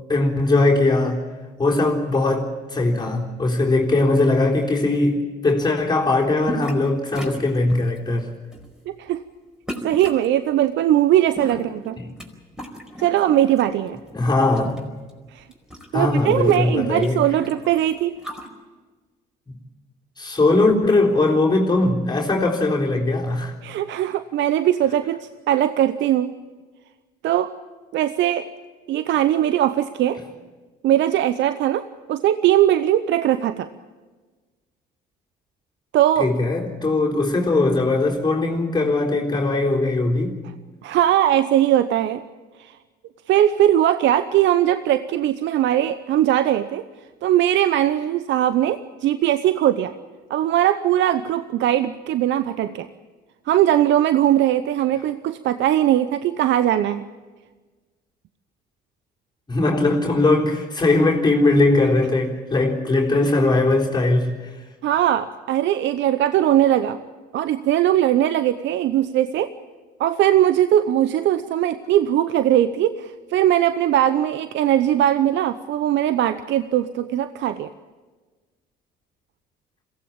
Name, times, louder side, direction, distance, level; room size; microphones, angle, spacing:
voice 1, 0.1-1.2 1.6-8.3 12.0-12.1 14.1-14.8 15.9-17.3 20.2-23.6 36.2-40.4 59.5-64.5, left 2 dB, 20° left, 3.8 m, -20 dB
sound 1, 6.4-6.9 7.1-8.0 8.5-8.7 9.7-10.3 11.1-12.3 12.5-13.7 14.1-14.8 15.1-15.2 15.4-18.5, equal, 5° right, 4.7 m, -35 dB
voice 2, 8.9-9.2 9.8-12.0 13.0-14.0 15.3-15.4 15.9-18.2 23.6-26.3 27.2-27.5 27.9-28.5 28.9-30.2 30.8-33.7 35.9-36.3 40.8-42.2 42.6-42.7 43.3-46.8 47.2-49.9 50.3-52.9 53.5-57.1 64.8-67.0 67.3-69.5 70.0-77.7, right 12 dB, 60° right, 0.8 m, -20 dB
22.5 x 16.5 x 8.8 m
hypercardioid pair, 60°, 21 cm